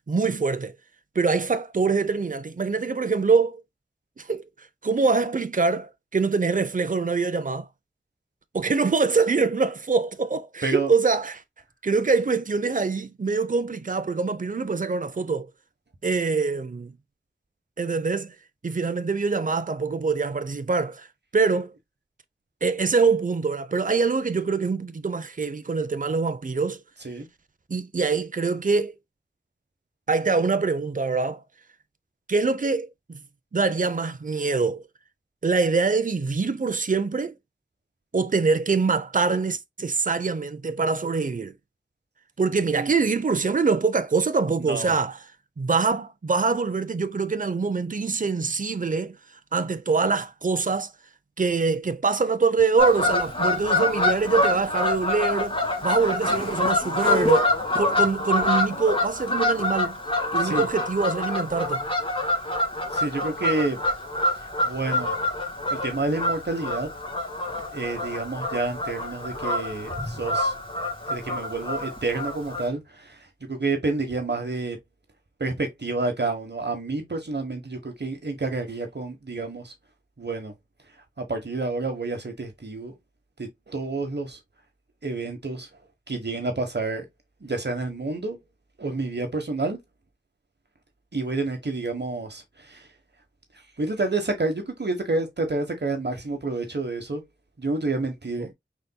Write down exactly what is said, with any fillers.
muy fuerte. Pero hay factores determinantes. Imagínate que, por ejemplo, ¿cómo vas a explicar que no tenés reflejo en una videollamada? O que no podés salir en una foto. O Pero, sea, creo que hay cuestiones ahí medio complicadas, porque a un vampiro no le puedes sacar una foto. Eh, ¿Entendés? Y finalmente videollamadas tampoco podrías participar. Pero eh, ese es un punto, ¿verdad? Pero hay algo que yo creo que es un poquitito más heavy con el tema de los vampiros. sí, Y, y ahí creo que, ahí te hago una pregunta, ¿verdad? ¿Qué es lo que daría más miedo? ¿La idea de vivir por siempre o tener que matar necesariamente para sobrevivir? Porque mira que vivir por siempre no es poca cosa tampoco. O no, sea, vas a, vas a volverte, yo creo que en algún momento insensible ante todas las cosas que, que pasan a tu alrededor. O sea, la muerte de tus familiares ya te va a dejar de doler. Vas a volverte a ser una persona súper, con, con, con un único, vas a ser como un animal. Tu único sí, objetivo va a ser alimentarte. sí, yo creo que, bueno, el tema de la inmortalidad, eh, digamos ya en términos de que sos, de que me vuelvo eterno como tal, yo creo que dependería más de perspectiva de cada uno. A mí personalmente yo creo que encargaría con, digamos, bueno, a partir de ahora voy a ser testigo de todos los eventos que lleguen a pasar, ya sea en el mundo o en mi vida personal, y voy a tener que, digamos, voy a tratar de sacar, yo creo que voy a sacar- tratar de sacar el máximo provecho de eso. Yo no te voy a mentir,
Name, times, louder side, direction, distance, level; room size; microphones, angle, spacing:
voice 1, 0.1-0.7 1.1-3.6 4.2-4.4 4.8-7.7 8.5-11.4 11.8-15.5 16.0-17.0 17.8-18.3 18.6-21.1 21.3-21.7 22.6-26.8 27.7-28.9 30.1-31.4 32.3-33.2 33.5-34.8 35.4-37.3 38.1-41.5 42.4-45.3 45.6-49.2 49.5-50.9 51.4-57.5 57.8-60.0 60.3-61.8 98.4-98.5, right 4 dB, 40° right, 0.6 m, -24 dB
voice 2, 10.6-10.9 27.0-27.3 42.7-42.9 44.7-44.9 60.4-60.6 62.9-63.8 64.6-65.1 65.7-66.9 67.7-70.5 71.1-73.2 73.5-74.8 75.4-79.7 80.2-80.5 81.2-82.9 83.4-84.4 85.0-85.7 86.1-87.0 87.4-88.4 88.8-89.8 91.1-92.9 93.8-97.2 97.6-98.5, right 3 dB, 55° right, 1.2 m, -29 dB
Fowl / Bird vocalization bird call bird song, 52.8-72.7, left 1 dB, 25° left, 2.2 m, -26 dB
5.0 x 4.0 x 2.2 m
wide cardioid pair, 40°, 20 cm